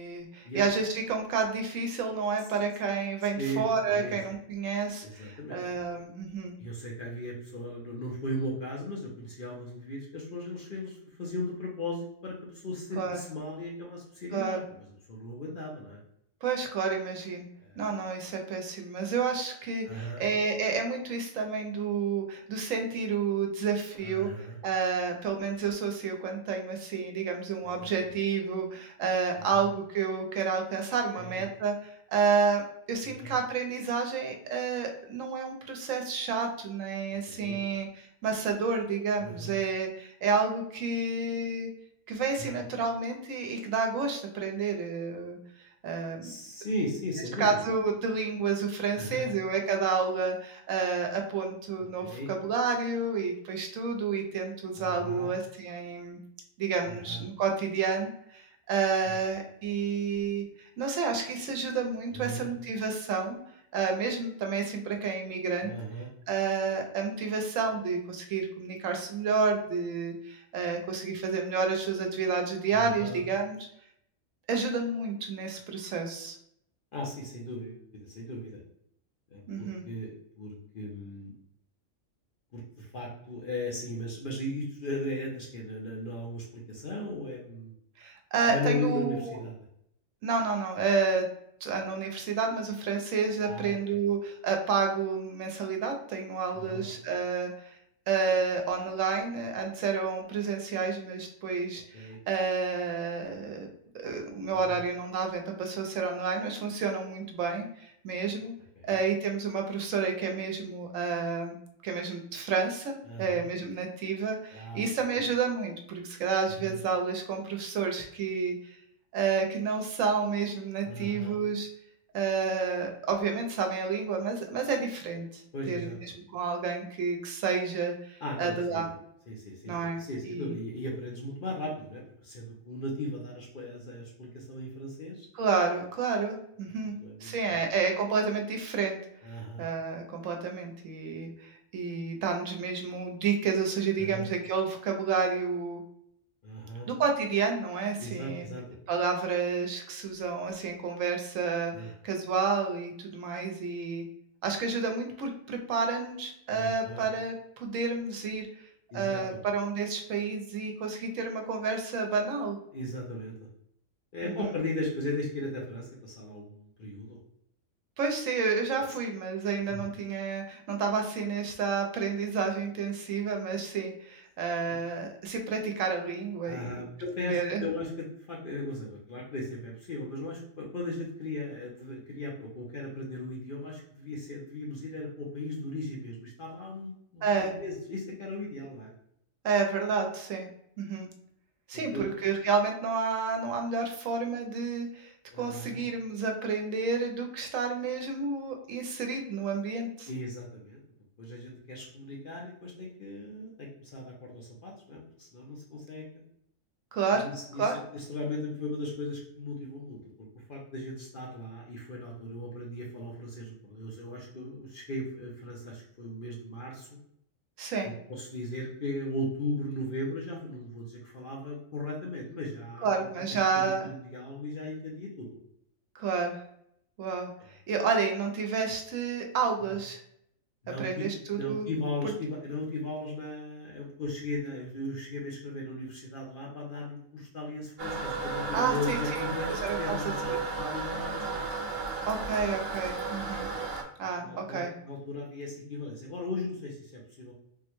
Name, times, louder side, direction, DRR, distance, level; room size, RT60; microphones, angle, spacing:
voice 1, 0.0-6.5 13.0-13.2 14.3-14.6 16.4-17.5 17.8-32.6 32.9-41.7 42.1-45.4 45.8-46.3 47.4-56.2 56.6-60.4 60.8-63.4 63.7-65.7 66.3-73.7 74.5-76.4 79.5-79.8 88.0-89.4 90.2-91.2 91.6-97.8 98.1-103.7 103.9-108.5 108.8-111.6 111.8-118.8 119.1-121.7 122.1-125.9 126.3-128.9 129.7-130.5 135.3-136.9 137.2-139.0 139.6-145.8 146.9-148.4 148.9-154.0 154.4-158.5 158.9-162.6 164.4-164.5 168.0-176.9 177.3-177.6 187.2-187.5 189.4-190.5 190.8-191.1 191.7-200.1 206.9-207.3 207.6-207.8 217.6-217.9 222.8-223.9 225.9-226.4 227.0-227.3 227.7-230.0 230.8-231.7 238.5-240.0 240.3-240.4 242.1-243.5 244.0-244.7, right 5 dB, 80° right, 3 dB, 1.0 m, -30 dB
voice 2, 3.4-4.2 5.0-5.8 6.6-14.6 15.1-16.0 17.6-17.8 19.8-20.2 24.0-24.6 27.8-27.9 29.4-29.5 31.1-31.4 33.0-33.3 37.3-37.6 39.2-39.6 42.3-42.6 46.2-47.6 49.0-49.3 52.0-52.3 54.7-55.3 56.9-57.2 59.1-59.2 62.1-62.5 65.6-66.1 72.7-73.2 76.9-78.6 79.3-81.3 82.5-87.7 88.5-89.6 93.4-94.0 96.5-96.9 101.9-102.2 104.5-104.8 108.8-109.0 113.0-113.5 114.5-115.2 116.6-116.8 120.8-121.3 125.5-126.0 128.2-128.9 129.3-135.3 137.0-137.6 139.2-139.6 143.9-144.3 146.4-146.9 148.0-148.8 151.7-151.9 156.5-157.0 158.9-159.2 162.7-163.3 164.1-167.2 169.7-169.9 176.5-188.9 191.7-192.1 195.3-195.8 200.1-200.8 201.2-206.1 207.1-217.0 217.8-222.9 223.5-225.4 229.6-229.8 230.6-231.1 231.3-241.5 244.2-247.3, left 1 dB, 55° left, -2 dB, 0.6 m, -37 dB
Toilet flush, 237.8-243.8, right 4 dB, 60° right, 0.7 m, -34 dB
3.7 x 2.1 x 2.9 m, 0.71 s
omnidirectional pair, 1.4 m